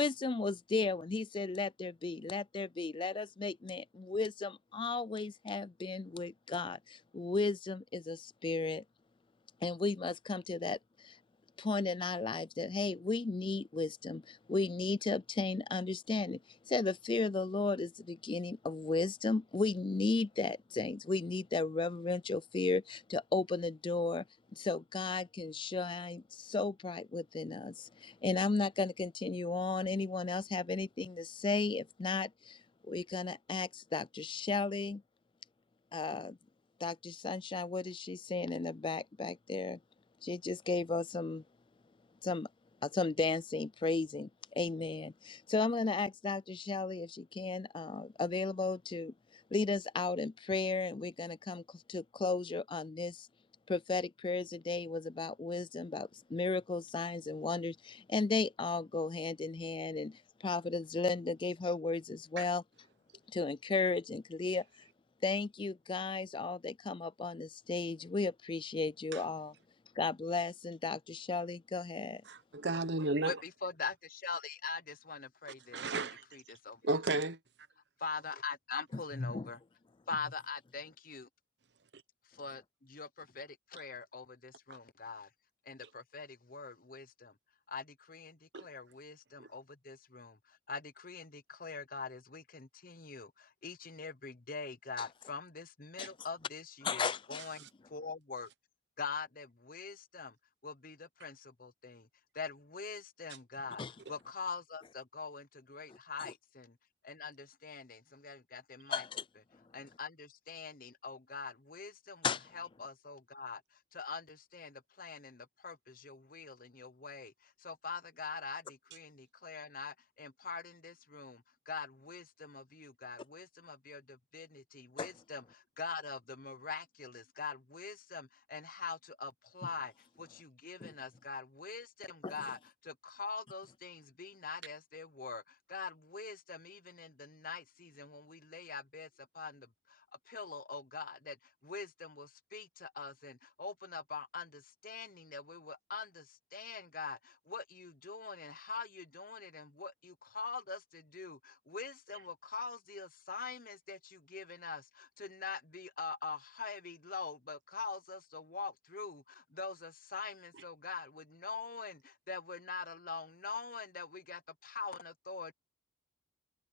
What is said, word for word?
Wisdom was there when he said, let there be, let there be, let us make man. Wisdom always have been with God. Wisdom is a spirit. And we must come to that point in our lives that, hey, we need wisdom. We need to obtain understanding. He said the fear of the Lord is the beginning of wisdom. We need that, saints. We need that reverential fear to open the door so God can shine so bright within us. And I'm not going to continue on. Anyone else have anything to say? If not, we're going to ask Doctor Shelley. Uh, Doctor Sunshine, what is she saying in the back back there? She just gave us some some uh, some dancing, praising. Amen. So I'm going to ask Doctor Shelley if she can, uh, available to lead us out in prayer. And we're going to come cl- to closure on this prophetic prayers today. It was about wisdom, about miracles, signs, and wonders. And they all go hand in hand. And Prophetess Linda gave her words as well to encourage. And Kalia, thank you guys, all that come up on the stage. We appreciate you all. God bless. And Doctor Shelley, go ahead. God in the night. But before Doctor Shelley, I just want to pray this and decree this over the room. Okay. Father, I, I'm pulling over. Father, I thank you for your prophetic prayer over this room, God, and the prophetic word, wisdom. I decree and declare wisdom over this room. I decree and declare, God, as we continue each and every day, God, from this middle of this year going forward, God, that wisdom will be the principal thing. That wisdom, God, will cause us to go into great heights and, and understanding. Somebody got their mic open. And understanding, oh God. Wisdom will help us, oh God, to understand the plan and the purpose, your will and your way. So, Father God, I decree and declare and I impart in this room, God, wisdom of you, God, wisdom of your divinity, wisdom, God, of the miraculous, God, wisdom and how to apply what you've given us, God, wisdom, God, to call those things be not as they were. God, wisdom, even in the night season when we lay our beds upon the a pillow, oh God, that wisdom will speak to us and open up our understanding, that we will understand, God, what you're doing and how you're doing it and what you called us to do. Wisdom will cause the assignments that you've given us to not be a, a heavy load, but cause us to walk through those assignments, oh God, with knowing that we're not alone, knowing that we got the power and authority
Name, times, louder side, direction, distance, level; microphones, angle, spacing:
voice 1, 0.0-8.8 9.6-11.2 11.6-16.4 16.7-24.2 24.5-32.6 32.9-35.0 35.9-36.4 36.8-39.8 40.2-41.4 42.2-42.5 42.8-53.3 53.7-62.6 63.3-64.6 65.2-69.5 70.0-72.2 79.2-79.5 95.0-95.1 96.0-96.1 96.8-97.4 103.8-103.9 108.9-109.2 112.2-112.4 125.0-125.1 130.8-130.9 132.2-132.3, left 3 dB, 25° left, 0.3 m, -35 dB
voice 2, 72.3-73.4 75.7-76.2 76.8-77.4 88.5-88.7, right 2 dB, 65° right, 1.1 m, -33 dB
voice 3, 73.2-76.8 78.0-79.6 80.1-81.3 82.2-85.3 85.6-87.3 87.7-98.5 99.0-100.4 100.6-102.1 102.3-103.8 104.1-106.8 107.0-109.2 109.7-165.5, left 5 dB, 45° left, 1.0 m, -44 dB
head